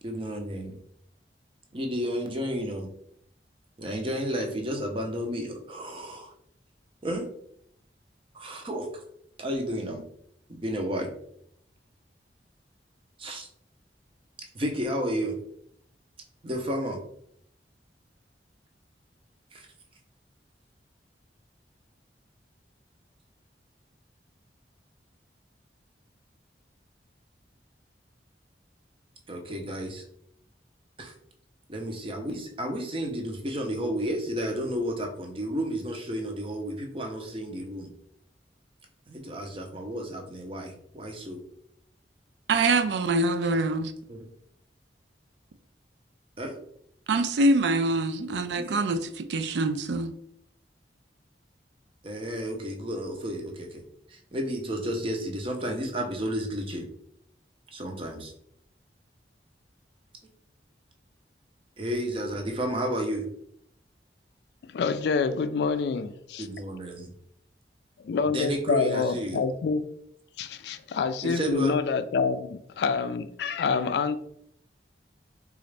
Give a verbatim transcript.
Good morning. You do you're enjoying, you know. You're enjoying life, you just abandoned me. Huh? Fuck. How you doing now? Been a while. Vicky, how are you? The farmer. Okay, guys. Let me see. Are we are we seeing the notification on the hallway? Yesterday, I don't know what happened. The room is not showing on the hallway. People are not seeing the room. I need to ask Jackman what's happening. Why? Why so? I have on my hand. Eh? I'm seeing my own, and I got notification. So. Eh, okay, good. Okay, okay, okay. Maybe it was just yesterday. Sometimes this app is always glitching. Sometimes. Hey, Zaza, the farmer, how are you? Roger, good morning. Good morning. Not Danny Craig, I see you. I see you know that um, um, I'm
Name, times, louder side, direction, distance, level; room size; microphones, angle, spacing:
voice 1, 0.0-0.7 1.7-2.9 3.8-6.3 7.0-7.3 8.3-8.9 9.4-10.0 10.5-11.1 13.2-13.5 14.5-15.4 16.4-17.0 19.5-19.6 29.3-30.0 31.0-31.1 31.7-37.9 39.1-41.4 44.1-44.3 46.4-46.5 48.6-48.7 52.0-53.8 54.3-56.9 57.7-58.3 61.8-63.3 66.4-67.1 68.3-69.4 71.2-71.7, equal, 30° right, 0.6 m, -32 dB
voice 2, 42.5-43.9 47.1-50.1, right 2 dB, 75° right, 0.4 m, -25 dB
voice 3, 64.6-66.4 68.1-69.8 70.4-74.2, left 5 dB, 70° left, 0.3 m, -27 dB
3.9 x 2.4 x 3.2 m
head